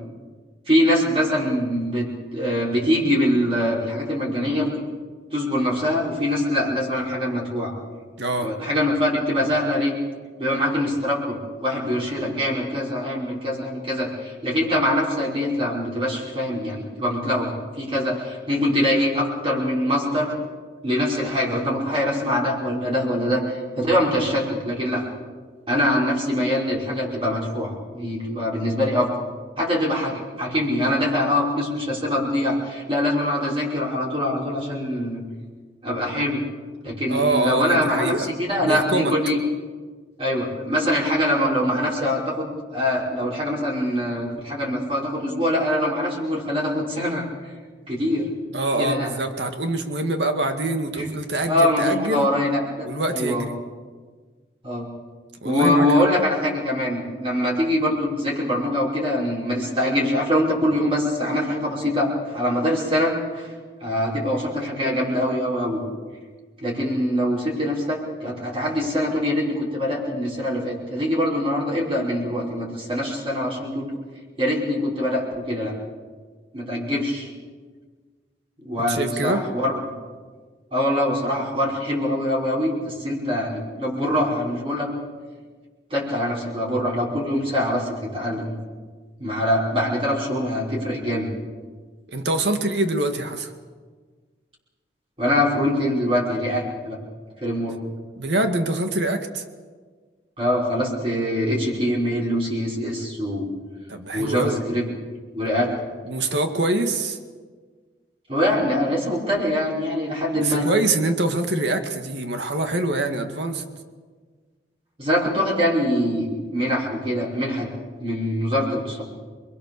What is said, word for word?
في ناس مثلا بت... آه، بتيجي بال- بالحاجات المجانية تصبر نفسها، وفي ناس لا، لازم الحاجة المدفوعة. اه. الحاجة المدفوعة دي بتبقى سهلة ليه؟ بيبقى معاك انستراكتور واحد بيرشدك اعمل كذا اعمل كذا اعمل كذا. لكن انت مع نفسك ديت لا، ما بتبقاش فاهم يعني، بتبقى متلخبط في كذا. ممكن تلاقي اكتر من مصدر لنفس الحاجة، وانت متحير اسمع ده ولا ده ولا ده، فتبقى متشتت. لكن لا، انا عن نفسي ميال للحاجة تبقى مدفوعة، دي تبقى بالنسبة لي افضل. حتى تبقى حاك- حاكمني، انا دافع اه فلوس مش هسيبها تضيع، لا لازم انا اقعد اذاكر على طول على طول عشان ابقى حلو. لكن لو اه اه، انا دي مع نفسي حقيقة كده لا، ممكن بيحكمك. ايه. ايوه مثلا الحاجه لما لو مع نفسي هتاخد آه لو الحاجه مثلا آه، في الحاجه المدفوعه تاخد اسبوع، لا انا لو مع نفسي ممكن اخليها تاخد سنه كتير اه كده اه يعني. بالظبط، هتقول مش مهم بقى بعدين وتفضل اه تأجل مفيش حاجه تأجل، ورايا، لا لا. والوقت يجري. ايوه. اه. و- والله معاك واقول حق. لك على حاجه كمان، لما تيجي برضو تذاكر برمجه او كده ما تستعجلش. عارف لو انت كل يوم بس عملت حاجه بسيطه على مدار السنه هتبقى وصلت لحاجه جامده قوي قوي قوي. لكن لو سبت نفسك هت- هتعدي السنه تقول يا ريتني كنت بدات من السنه اللي فاتت. هتيجي برضو النهارده ابدا من دلوقتي، ما تستناش السنه عشان تقول يا ريتني كنت بدات وكده، لا ما تاجلش. انت شايف وصراحه كده؟ حوار، اه والله وصراحه حوار حلو قوي قوي قوي. بس انت يعني لو بالراحه، انا مش بقول لك تك على نفسك، لا بالراحه. لو كل يوم ساعه بس تتعلم، مع لا بعد ثلاث شهور هتفرق جامد. انت وصلت لإيه دلوقتي يا حسن؟ وانا فرونت اند دلوقتي رياكت بقى فريم ورك. بجد انت وصلت رياكت؟ اه خلصت اتش تي ام ال وسي اس اس طب ده حلو وجافا قوي. سكريبت ورياكت. ومستواك كويس؟ هو يعني أنا لسه مبتدئ يعني يعني لحد بس ما. كويس ان انت وصلت الرياكت، دي مرحلة حلوة يعني ادفانسد. بس انا كنت واخد يعني منح وكده، منحة من وزارة الاتصالات.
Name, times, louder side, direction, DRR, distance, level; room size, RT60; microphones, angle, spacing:
voice 1, 0.7-2.1 2.3-4.7 5.3-7.7 8.4-9.9 10.4-20.3 20.8-25.0 25.7-29.1 29.6-35.2 35.8-36.4 36.8-39.4 40.2-47.2 47.9-48.3 48.8-49.2 50.9-51.1 51.5-53.5 54.6-54.9 55.4-63.5 63.8-65.8 66.6-73.9 74.4-75.7 76.5-77.3 78.6-79.9 80.7-84.9 85.9-88.5 89.2-91.3 95.2-97.0 97.4-97.8 100.4-103.5 104.1-104.8 105.3-105.7 108.3-110.7 115.0-117.7 118.0-119.0, left 1 dB, 30° right, -4 dB, 5.3 m, -23 dB
voice 2, 8.2-8.5 37.1-38.3 38.6-39.1 48.5-52.3 52.8-53.5 55.4-56.0 78.8-79.4 92.1-93.5 98.2-99.4 103.9-104.6 106.1-107.2 110.3-113.6, right 2 dB, 75° right, 6 dB, 2.1 m, -24 dB
27.5 x 22.0 x 6.9 m, 1.5 s
head